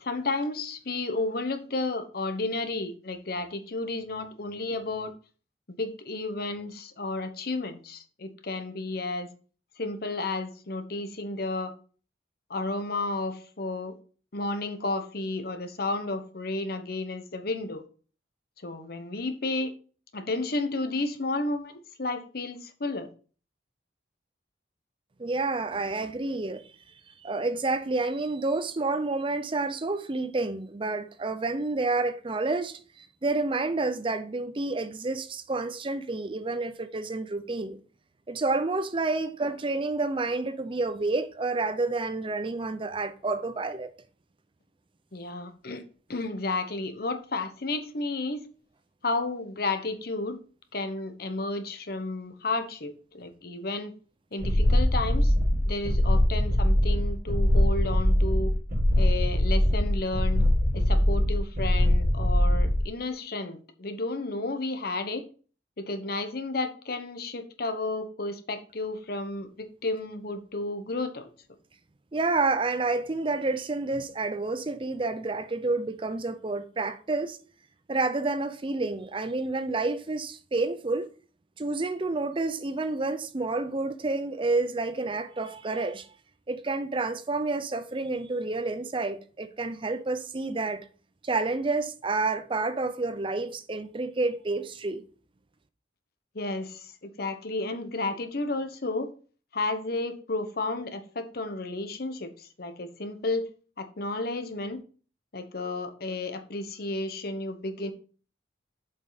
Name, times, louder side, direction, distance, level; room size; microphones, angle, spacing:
voice 1, 0.0-5.1 5.7-9.3 9.8-11.7 12.5-13.9 14.3-17.8 18.6-19.7 20.1-23.1 45.1-45.8 46.1-48.5 49.0-50.4 50.7-53.9 54.3-55.3 55.6-58.5 59.0-60.4 60.7-65.2 65.8-71.3 96.3-99.1 99.5-103.5 103.8-104.8 105.3-107.9, left 2 dB, 55° left, 1.0 m, -32 dB
voice 2, 25.2-26.7 27.2-37.8 38.3-43.9 72.1-77.4 77.9-81.1 81.6-86.1 86.5-90.9 91.2-95.0, right 3 dB, 30° right, 0.5 m, -29 dB
sound 1, 54.4-62.9, left 1 dB, 50° right, 3.7 m, -22 dB
7.3 x 5.3 x 4.0 m
head